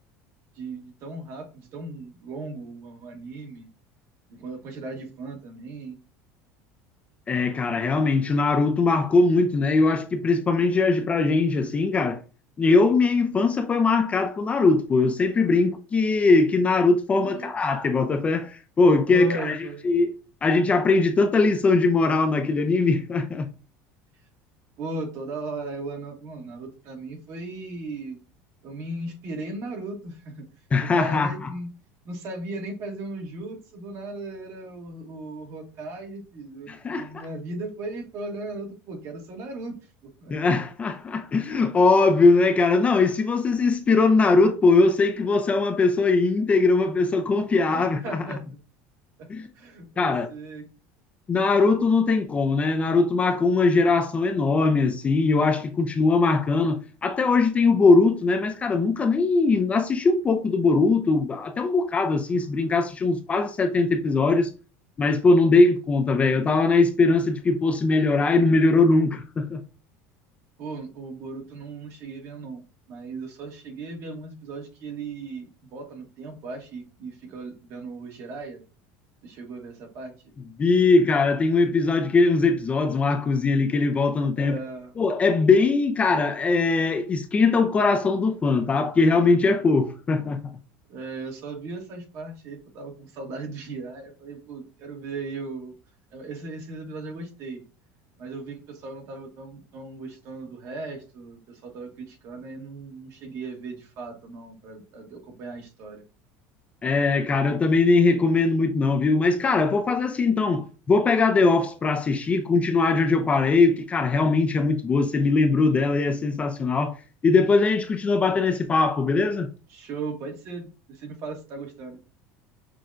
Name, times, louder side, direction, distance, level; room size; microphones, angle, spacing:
voice 1, 0.5-3.7 4.3-6.0 17.2-17.5 19.1-19.8 24.8-28.2 28.6-30.4 30.8-31.7 32.0-39.8 40.2-40.5 47.7-48.6 49.2-49.3 49.5-50.7 70.6-72.6 72.9-78.6 79.2-80.1 84.4-84.9 90.9-95.8 96.1-97.6 98.2-106.0 119.7-122.0, right 3 dB, 50° right, 1.2 m, -37 dB
voice 2, 7.3-12.2 12.6-19.6 19.8-20.1 20.4-23.5 30.7-31.3 36.7-37.3 40.3-48.2 49.3-49.5 50.0-50.3 51.3-64.5 65.0-69.6 80.6-84.5 85.0-90.4 106.8-117.0 117.2-119.5, left 3 dB, 20° left, 0.3 m, -21 dB
6.0 x 2.2 x 2.4 m
cardioid pair, 140°, 6 cm